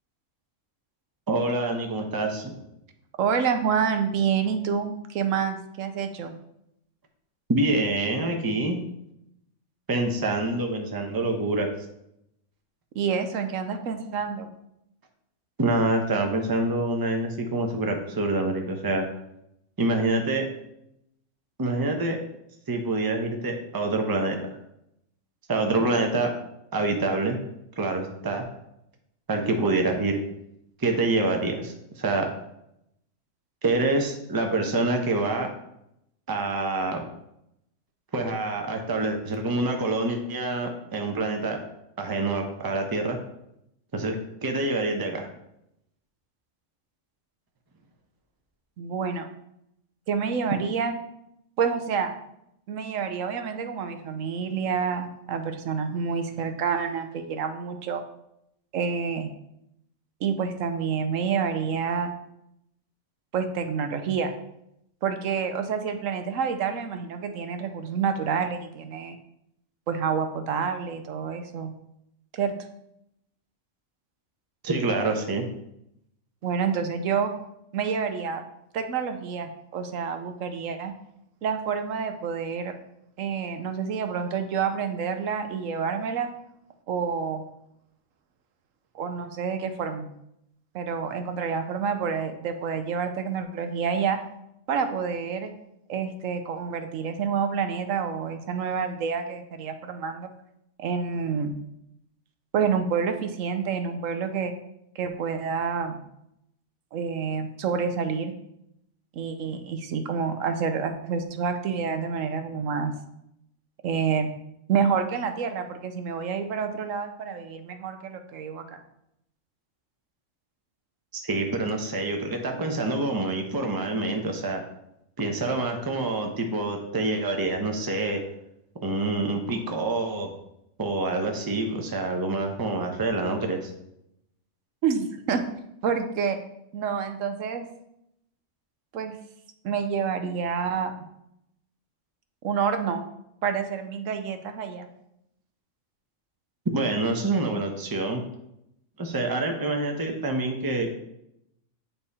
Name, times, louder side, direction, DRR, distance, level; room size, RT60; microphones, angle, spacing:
voice 1, 1.3-2.5 7.5-8.8 9.9-11.7 15.6-19.1 19.8-20.5 21.6-22.2 22.7-24.5 25.5-26.3 26.7-27.4 27.8-28.4 29.3-30.2 30.8-32.3 33.6-35.5 36.3-37.0 38.1-41.6 42.0-43.2 43.9-44.2 44.4-45.3 74.6-75.5 121.1-124.6 125.2-128.2 128.8-130.3 130.8-133.7 146.7-148.2 149.0-151.0, right 2 dB, 20° right, 3 dB, 0.7 m, -26 dB
voice 2, 3.2-6.4 8.4-8.6 12.9-14.5 48.8-49.3 50.1-50.9 51.6-52.1 52.7-58.0 58.7-59.3 60.2-62.1 63.3-64.3 65.0-69.2 69.9-71.7 72.3-72.5 76.4-77.3 77.7-78.4 78.7-80.9 81.4-82.7 83.2-86.3 86.9-87.4 88.9-90.1 90.7-94.2 94.7-95.5 95.9-100.3 100.8-101.6 102.5-104.5 105.0-106.0 106.9-108.3 109.1-112.9 113.8-114.3 114.7-118.8 134.8-135.4 135.8-136.4 136.7-137.6 138.9-139.2 139.6-140.9 142.4-143.0 143.4-144.9, right 6 dB, 85° right, 7 dB, 1.1 m, -28 dB
8.9 x 3.4 x 4.1 m, 0.79 s
omnidirectional pair, 1.3 m